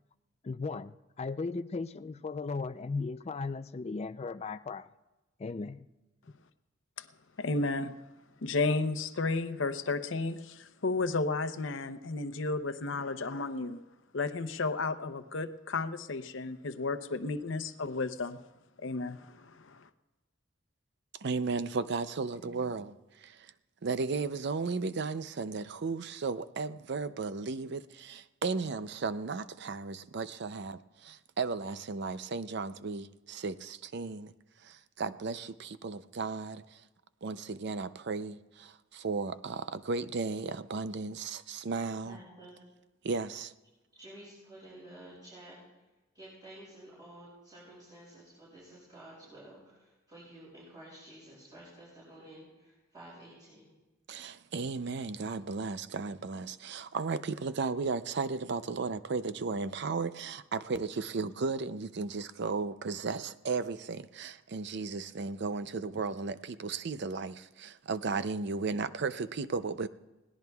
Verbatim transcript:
And one, I waited patiently for the Lord, and he inclined unto me and heard my cry. Amen. Amen. James three, verse thirteen. Who is a wise man and endued with knowledge among you? Let him show out of a good conversation his works with meekness of wisdom. Amen. Amen. For God so loved the world, that he gave his only begotten Son, that whosoever believeth in him shall not perish, but shall have everlasting life. Saint John three sixteen. God bless you, people of God. Once again, I pray for uh, a great day, abundance, smile. Yes. Sharice put in the chat, give thanks in all circumstances, for this is God's will for you in Christ Jesus. First Thessalonians five eighteen. Amen. God bless. God bless. All right, people of God, we are excited about the Lord. I pray that you are empowered. I pray that you feel good and you can just go possess everything. In Jesus' name, go into the world and let people see the life of God in you. We're not perfect people, but we're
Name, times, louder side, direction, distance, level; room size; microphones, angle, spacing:
voice 1, 0.4-4.9 5.4-5.9, left 4 dB, 35° left, 0.4 m, -36 dB
voice 2, 7.4-8.0 8.4-13.8 14.1-18.4 18.8-19.8, left 3 dB, 70° left, 0.7 m, -33 dB
voice 3, 21.2-23.5 23.8-34.3 34.6-36.8 37.2-42.2 43.0-43.5 54.1-69.9, right 4 dB, 60° right, 0.5 m, -35 dB
voice 4, 42.0-42.6 43.9-45.6 46.1-53.7, right 1 dB, 20° right, 5.9 m, -51 dB
21.5 x 17.5 x 2.3 m
head